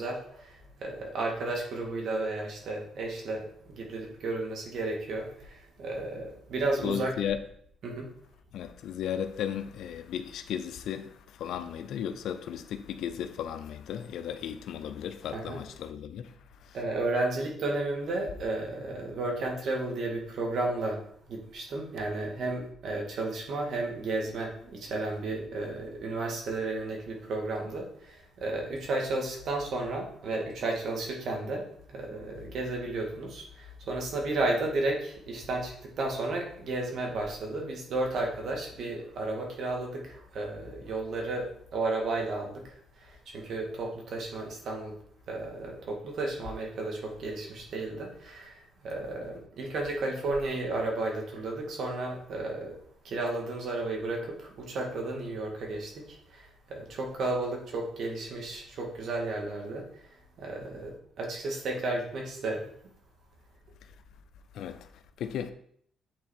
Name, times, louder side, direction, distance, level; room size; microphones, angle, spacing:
voice 1, 0.0-7.3 7.8-8.1 15.3-15.6 16.7-21.0 21.3-44.9 45.3-52.8 53.0-62.7, right 2 dB, 65° right, 2.2 m, -33 dB
voice 2, 6.8-7.4 8.5-16.3 16.6-16.8 63.8-63.9 64.5-65.5, left 9 dB, 80° left, 0.6 m, -35 dB
8.5 x 4.1 x 4.5 m
cardioid pair, 90°, 0 cm